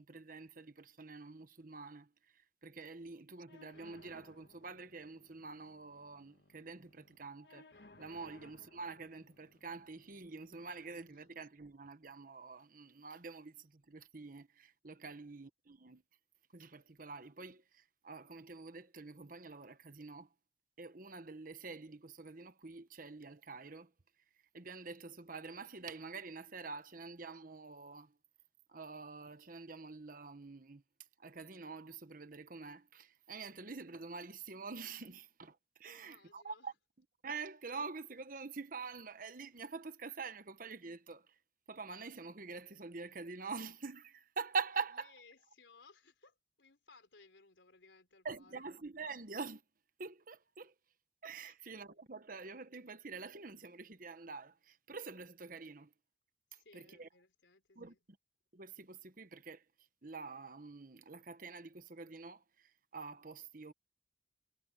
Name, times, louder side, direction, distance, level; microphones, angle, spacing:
voice 1, 0.0-7.7 8.0-16.0 16.5-20.3 20.8-23.9 24.5-28.2 28.7-30.8 31.2-36.7 37.2-41.3 41.7-45.1 48.2-49.6 50.0-50.7 51.2-55.9 56.7-57.1 57.8-57.9 58.5-59.6 60.0-63.7, right 4 dB, 50° right, 1.1 m, -46 dB
sound 1, 3.5-11.5, left 2 dB, 65° left, 1.3 m, -63 dB
voice 2, 35.8-36.7 44.7-48.6 51.4-51.5 56.5-58.0, left 4 dB, 80° left, 3.8 m, -63 dB
head